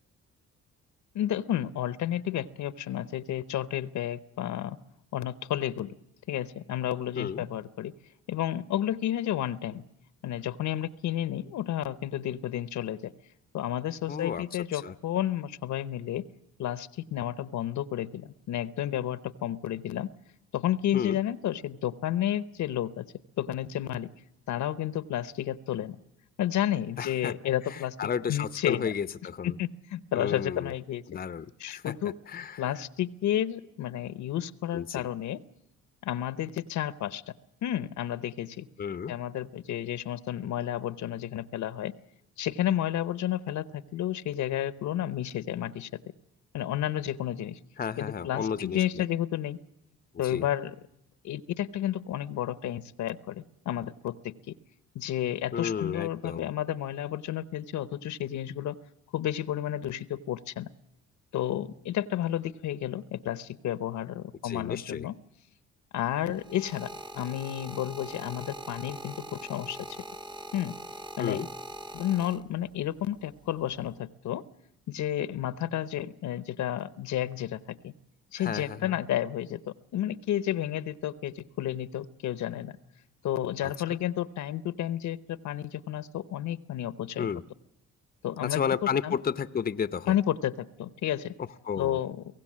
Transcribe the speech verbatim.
দেখুন অল্টারনেটিভ একটাই অপশন আছে যে চটের ব্যাগ বা অন্য থলেগুলো। ঠিক আছে? আমরা ওগুলো যে হুম, ব্যবহার করি এবং ওগুলো কি হয় যে ওয়ান টাইম। মানে যখনই আমরা কিনে নিই ওটা কিন্তু দীর্ঘদিন চলে যায়। তো আমাদের ও সোসাইটিতে আচ্ছা, আচ্ছা। যখন সবাই মিলে প্লাস্টিক নেওয়াটা বন্ধ করে দিলাম, মানে একদমই ব্যবহারটা কম করে দিলাম, তখন কি হয়েছে হুম, জানেন তো? সে দোকানের যে লোক আছে, দোকানের যে মালিক তারাও কিন্তু প্লাস্টিক আর তোলে না। জানে যে এরা তো প্লাস্টিক তারাও একটু সচেতন নিচ্ছেই না। হয়ে গিয়েছে তখন। তারা হুম, সচেতন হয়ে গিয়েছে। দারুণ। শুধু প্লাস্টিকের মানে ইউজ করার জি, কারণে আমাদের যে চারপাশটা, হুম? আমরা দেখেছি হুম, যে আমাদের যে, যে সমস্ত ময়লা আবর্জনা যেখানে ফেলা হয়, সেখানে ময়লা আবর্জনা ফেলা থাকলেও সেই জায়গাগুলো না মিশে যায় মাটির সাথে। মানে অন্যান্য যেকোনো জিনিস। হ্যাঁ, হ্যাঁ, কিন্তু হ্যাঁ, অন্য প্লাস্টিক জিনিসটা জিনিসগুলো। যেহেতু নেই, তো জি, এবার এ এটা একটা কিন্তু অনেক বড় একটা ইন্সপায়ার করে আমাদের প্রত্যেককেই। যে এত হুম, একদম। সুন্দরভাবে আমাদের ময়লা আবর্জনা ফেলছি অথচ সেই জিনিসগুলো খুব বেশি পরিমাণে দূষিত করছে না। তো এটা একটা ভালো দিক হয়ে গেল এই প্লাস্টিক ব্যবহার জি, কমানোর জন্য। নিশ্চয়ই। আর এছাড়া আমি বলব যে আমাদের পানির কিন্তু খুব সমস্যা ছিল। হুম? মানে হুম, নল মানে এরকম ট্যাপ কল বসানো থাকতো যে মাথাটা যে অ্যা যেটা জ্যাক যেটা থাকে, সেই হ্যাঁ, হ্যাঁ, জ্যাকটা হ্যাঁ। না গায়েব হয়ে যেত। মানে কে যে ভেঙে দিত, কে যে খুলে নিত কেউ জানে না। তো যার আচ্ছা। ফলে কিন্তু টাইম টু টাইম যে একটা পানি যখন আসতো অনেক পানি অপচয় হুম, হতো। তো আমরা আচ্ছা কি মানে পানি করতাম পড়তে থাকতো ওদিক দিয়ে তখন? পানি পড়তে থাকতো। ঠিক আছে? ওহহো! তো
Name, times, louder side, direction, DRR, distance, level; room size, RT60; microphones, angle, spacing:
voice 1, 1.1-4.8 5.1-5.9 6.3-7.9 8.3-9.8 10.2-13.1 13.5-16.2 16.6-20.1 20.5-23.1 23.4-24.1 24.5-26.0 26.4-28.0 28.3-28.9 29.4-31.0 31.6-32.1 32.6-35.4 36.0-37.3 37.6-38.7 39.1-41.9 42.4-45.9 46.5-47.6 48.0-49.6 50.2-50.7 51.2-54.5 54.9-58.8 59.1-60.7 61.3-65.1 65.9-69.9 70.5-70.7 71.2-71.4 71.9-74.4 74.9-77.9 78.3-79.6 79.9-82.7 83.2-87.3 88.2-89.2 90.1-91.3 91.8-92.3, left 11 dB, 70° left, 15 dB, 0.9 m, -31 dB
voice 2, 14.1-14.4 14.8-14.9 20.9-21.2 27.0-27.3 27.7-29.6 30.1-30.7 31.1-31.9 32.3-32.6 34.7-35.1 38.8-39.1 47.8-49.0 50.2-50.5 55.5-56.5 64.4-65.1 71.2-71.5 78.4-78.8 83.6-84.0 87.2-87.4 88.4-90.1 91.4-92.0, left 7 dB, 30° left, 14 dB, 0.7 m, -32 dB
sound 1, 66.0-72.8 73.7-74.0, right 1 dB, 15° right, 1.0 m, -43 dB
24.0 x 16.5 x 7.4 m, 0.84 s
cardioid pair, 90°, 30 cm